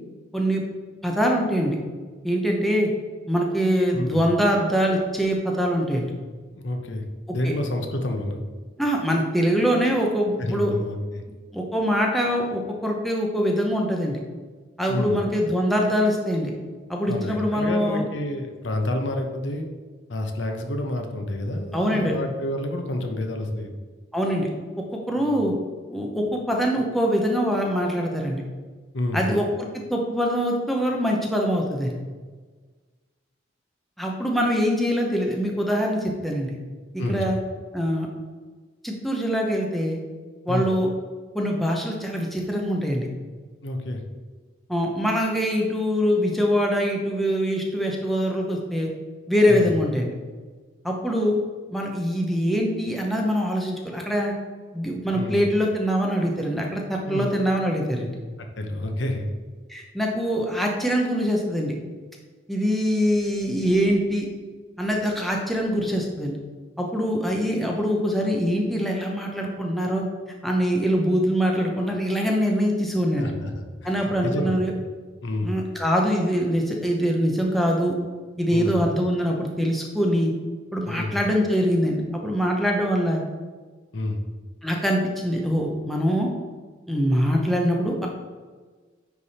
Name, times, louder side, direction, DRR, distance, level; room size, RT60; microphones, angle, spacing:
voice 1, 1.0-1.8 2.2-2.9 3.3-6.1 7.4-7.5 8.8-10.7 11.5-14.2 14.8-16.5 16.9-18.0 21.7-22.2 24.1-24.5 24.9-25.5 25.9-28.4 29.1-31.9 34.0-36.6 37.1-37.4 37.7-38.1 38.8-40.0 40.5-40.9 41.3-43.1 44.7-48.9 49.3-50.1 50.8-51.4 51.7-54.3 54.7-58.1 59.7-61.7 62.5-64.3 64.8-66.4 66.8-70.0 70.4-73.3 73.8-74.7 75.4-78.0 78.4-80.3 80.7-83.2 84.6-86.3 86.9-88.1, equal, ahead, -1 dB, 0.7 m, -23 dB
voice 2, 6.5-7.0 7.3-8.4 10.4-11.2 14.9-15.2 17.1-19.7 20.1-23.7 25.2-25.4 28.9-29.2 37.0-37.2 40.5-40.7 43.6-44.0 49.5-49.7 55.1-55.4 57.1-57.4 58.6-59.3 73.2-74.6 75.2-75.5 78.5-78.7 80.9-81.1 83.9-84.2, left 1 dB, 75° left, 4 dB, 0.9 m, -29 dB
9.6 x 3.5 x 4.2 m, 1.4 s
head